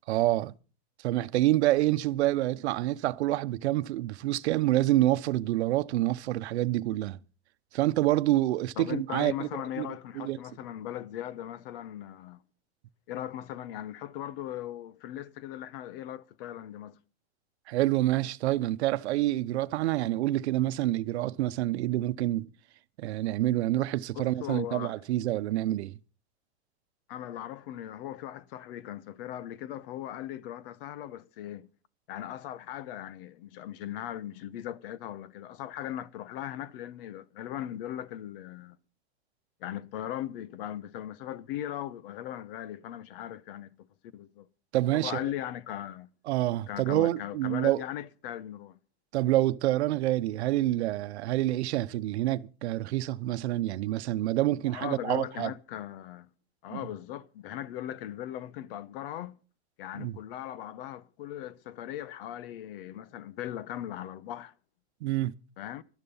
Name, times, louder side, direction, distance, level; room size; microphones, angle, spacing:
voice 1, 0.1-0.5 1.0-7.2 7.7-9.5 9.8-9.9 10.2-10.4 17.7-22.5 23.0-25.9 44.7-45.2 46.3-47.8 49.1-55.5 56.7-56.8 59.9-60.2 65.0-65.3, right 15 dB, 75° right, 0.9 m, -27 dB
voice 2, 8.8-12.4 13.1-17.0 24.1-25.0 27.1-31.7 32.1-38.8 39.6-43.7 44.1-44.5 45.0-46.1 46.7-48.8 54.7-56.3 56.6-59.4 59.8-64.5 65.6-65.8, left 12 dB, 55° left, 1.1 m, -38 dB
18.5 x 12.5 x 5.6 m
supercardioid pair, 155°, 33 cm